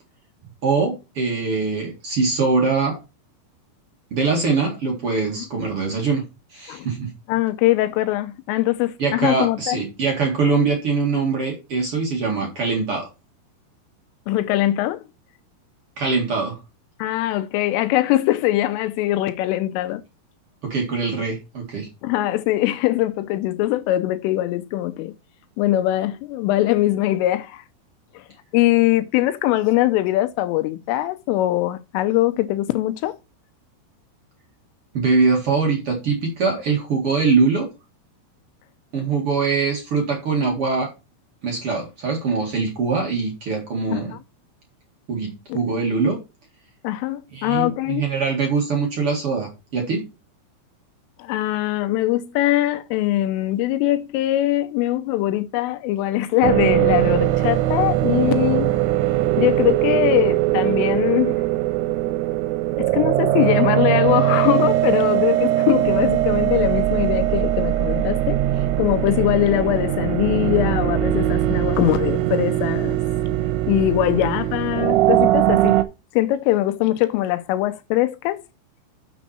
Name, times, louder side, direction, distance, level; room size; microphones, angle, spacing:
voice 1, 0.6-3.0 4.1-6.2 6.5-7.1 9.0-13.1 16.0-16.6 20.6-21.9 34.9-37.7 38.9-40.9 41.4-44.2 45.1-46.2 47.3-50.0, right 4 dB, 60° right, 1.4 m, -22 dB
voice 2, 7.3-9.8 14.3-15.0 17.0-20.0 22.0-25.1 25.6-27.6 28.1-28.2 28.5-33.2 43.9-44.2 45.5-45.6 46.8-48.0 51.2-58.8 59.4-61.4 62.8-68.4 68.8-73.0 73.7-75.8 76.1-78.4, left 15 dB, 80° left, 3.2 m, -22 dB
sound 1, 56.4-75.8, right 14 dB, 85° right, 3.4 m, -20 dB
7.3 x 7.1 x 4.3 m
omnidirectional pair, 6.0 m